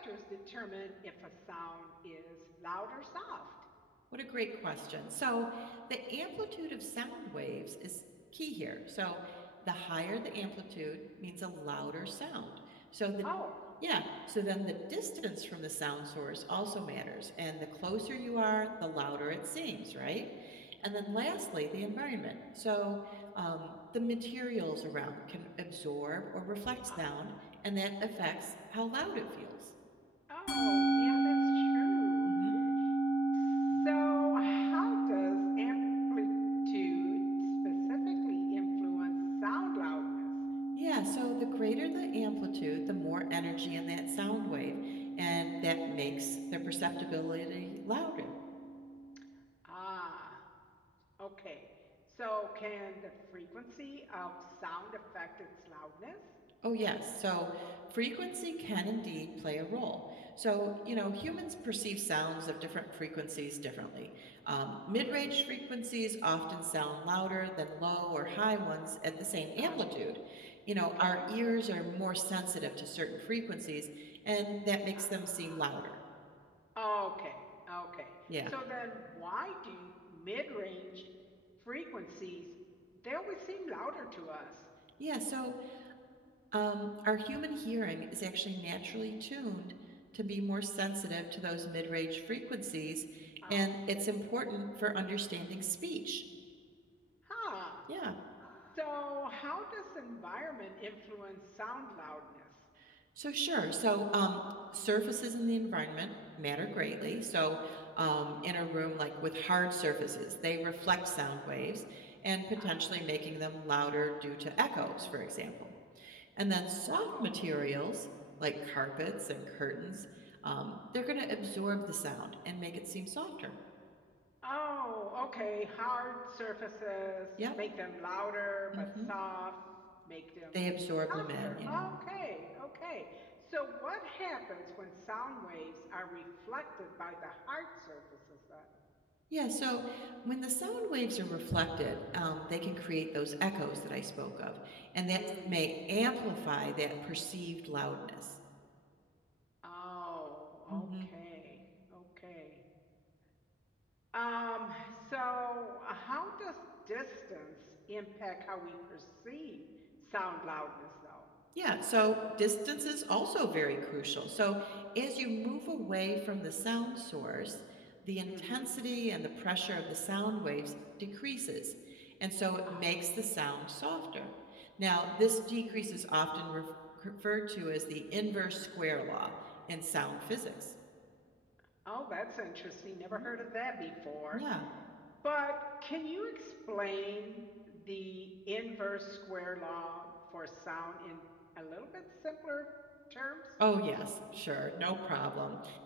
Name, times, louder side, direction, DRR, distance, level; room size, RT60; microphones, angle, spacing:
voice 1, 0.0-3.4 10.4-10.6 13.2-13.6 20.8-21.3 26.9-27.1 30.3-32.9 33.3-35.8 36.1-36.3 36.7-39.1 39.4-40.3 49.6-50.4 51.2-51.6 52.2-56.2 65.1-65.3 69.6-69.8 70.8-71.3 75.0-75.7 76.8-78.2 78.5-81.0 81.7-82.5 83.0-84.6 93.4-93.7 97.3-97.8 98.4-102.5 108.0-108.4 112.6-112.8 115.1-115.2 116.9-117.5 119.7-120.0 124.4-127.3 127.6-129.6 130.1-130.7 131.1-138.0 138.3-138.7 145.1-145.5 149.6-151.6 151.9-152.6 154.1-156.6 156.9-159.7 160.1-161.3 168.3-168.7 172.6-172.8 175.6-176.1 181.9-184.4 185.2-191.3 191.6-192.7 193.1-193.4, equal, 10° left, 1 dB, 1.8 m, -43 dB
voice 2, 4.1-7.9 8.3-13.2 13.8-27.3 27.6-29.6 32.2-32.6 40.8-48.3 56.6-75.9 78.3-78.5 85.0-85.9 86.5-89.7 90.1-96.2 97.9-98.1 102.8-104.4 104.7-106.1 106.4-115.7 116.0-118.1 118.4-123.5 127.4-127.5 128.7-129.1 130.5-131.8 139.3-148.0 150.7-151.1 161.6-170.7 171.0-176.6 177.0-179.3 179.7-180.5 183.2-183.3 184.3-184.7 193.6-195.8, right 2 dB, 50° right, 4 dB, 1.3 m, -36 dB
Musical instrument, 30.5-49.0, right 2 dB, 65° left, 5.2 m, -34 dB
28.0 x 21.0 x 5.9 m, 2.2 s
head